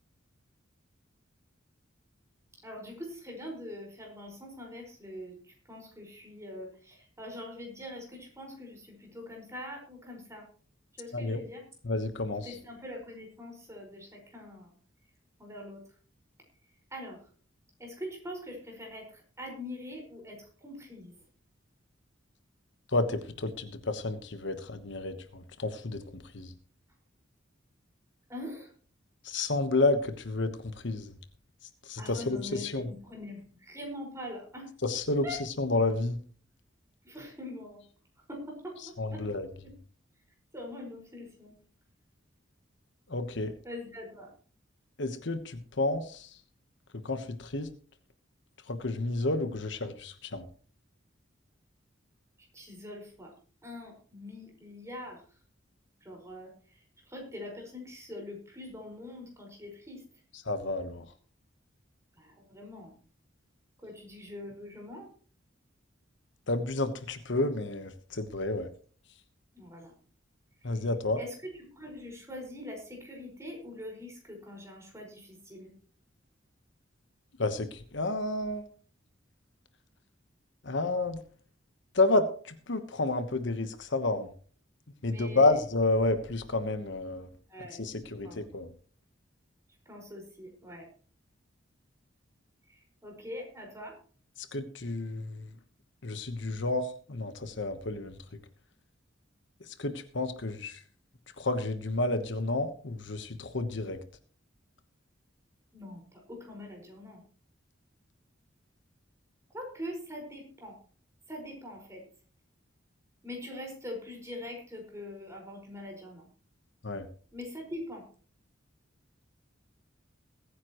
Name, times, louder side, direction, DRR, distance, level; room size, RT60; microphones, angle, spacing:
voice 1, 2.6-10.5 11.0-11.6 12.4-14.7 15.4-15.8 16.9-17.2 17.8-21.1 28.3-28.7 32.0-34.7 35.2-35.4 37.0-37.8 38.3-39.3 39.6-39.7 40.5-41.5 43.6-44.3 52.5-53.3 53.6-55.2 56.0-60.0 62.2-63.0 63.8-65.1 69.5-69.9 70.6-70.9 71.2-71.4 71.7-75.7 85.0-85.6 87.5-87.8 88.2-88.6 89.9-90.9 92.7-94.0 105.7-107.2 109.5-110.8 111.3-112.0 113.2-116.3 117.3-118.0, left 1 dB, 15° right, 0 dB, 5.2 m, -43 dB
voice 2, 11.8-12.6 22.9-26.5 29.2-31.1 31.8-32.9 34.8-36.2 39.0-39.5 43.1-43.5 45.0-46.4 47.0-47.7 48.7-50.5 60.4-61.1 66.5-68.7 70.6-71.2 77.4-78.6 80.6-81.2 81.9-84.3 85.0-87.3 87.8-88.7 94.5-95.5 96.0-98.1 99.7-100.8 101.4-104.0 116.8-117.1, left 2 dB, 65° left, 9 dB, 1.2 m, -30 dB
21.5 x 9.7 x 3.1 m, 0.43 s
head